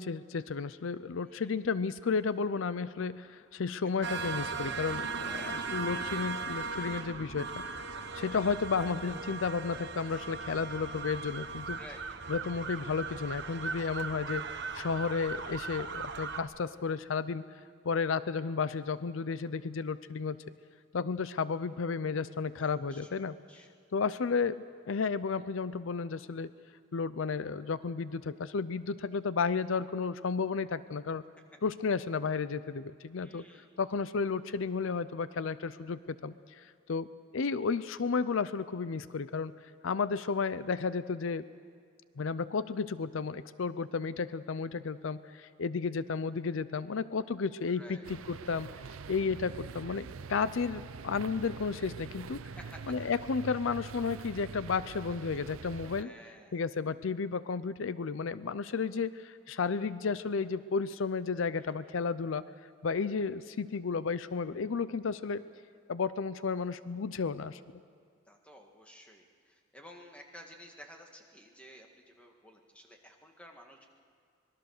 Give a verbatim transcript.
চেষ্টা করেন। আসলে লোডশেডিংটা মিস করে এটা বলবো না, আমি আসলে সেই সময়টাকে মিস করি। কারণ লোডশেডিং লোডশেডিংয়ের যে বিষয়টা সেটা হয়তো বা আমাদের চিন্তা ভাবনা থাকতো আমরা আসলে খেলাধুলা করবো এর জন্য, কিন্তু এটা তো মোটেই ভালো কিছু না। এখন যদি এমন হয় যে শহরে এসে আপনার কাজ টাজ করে সারাদিন পরে রাতে যখন বাসি, যখন যদি এসে দেখি যে লোডশেডিং হচ্ছে, তখন তো স্বাভাবিকভাবে মেজাজটা অনেক খারাপ হয়ে যায়, তাই না? তো আসলে হ্যাঁ, এবং আপনি যেমনটা বললেন যে আসলে লোড মানে যখন বিদ্যুৎ থাকতো, আসলে বিদ্যুৎ থাকলে তো বাইরে যাওয়ার কোনো সম্ভাবনাই থাকতো না, কারণ প্রশ্নই আসে না বাইরে যেতে দেবে, ঠিক না? তো তখন আসলে লোডশেডিং হলে হয়তো বা খেলার একটা সুযোগ পেতাম। তো এই ওই সময়গুলো আসলে খুবই মিস করি, কারণ আমাদের সময় দেখা যেত যে মানে আমরা কত কিছু করতাম, এক্সপ্লোর করতাম, এইটা খেলতাম, ওইটা খেলতাম, এদিকে যেতাম, ওদিকে যেতাম, মানে কত কিছু, এই পিকনিক করতাম, এই এটা করতাম, মানে কাজের আনন্দের কোনো শেষ নেই। কিন্তু মানে এখনকার মানুষ মনে হয় কি যে একটা বাক্সে বন্দী হয়ে গেছে, একটা মোবাইল, ঠিক আছে, বা টিভি বা কম্পিউটার, এগুলি মানে মানুষের ওই যে শারীরিক যে আসলে এই যে পরিশ্রমের যে জায়গাটা বা খেলাধুলা বা এই যে স্মৃতিগুলো বা এই সময়গুলো, এগুলো কিন্তু আসলে বর্তমান সময়ের মানুষ বুঝেও না আসলে। তা তো অবশ্যই। এবং একটা জিনিস দেখা যাচ্ছে কি যে আপনি যেভাবে বললেন যে আসলে এখনকার মানুষ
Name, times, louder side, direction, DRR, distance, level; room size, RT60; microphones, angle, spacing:
voice 1, 0.0-7.6 8.1-11.8 12.3-14.4 14.7-17.4 17.8-20.4 20.9-23.4 23.9-26.5 26.9-31.2 31.6-33.4 33.8-37.1 37.3-39.5 39.8-41.4 42.2-48.7 49.1-52.5 52.9-56.1 56.5-62.4 62.8-65.4 65.9-67.6, left 5 dB, 75° left, 15 dB, 0.5 m, -33 dB
sound 1, 4.0-16.4, right 4 dB, 55° right, 1.1 m, -38 dB
voice 2, 5.3-5.8 11.8-12.3 22.6-23.1 23.5-23.7 33.2-33.7 47.7-48.1 56.0-56.6 68.3-71.9 72.2-73.9, equal, 5° left, 2 dB, 1.9 m, -53 dB
sound 2, 48.0-56.0, right 5 dB, 90° right, 0.5 m, -45 dB
25.5 x 20.5 x 6.6 m, 2.2 s
head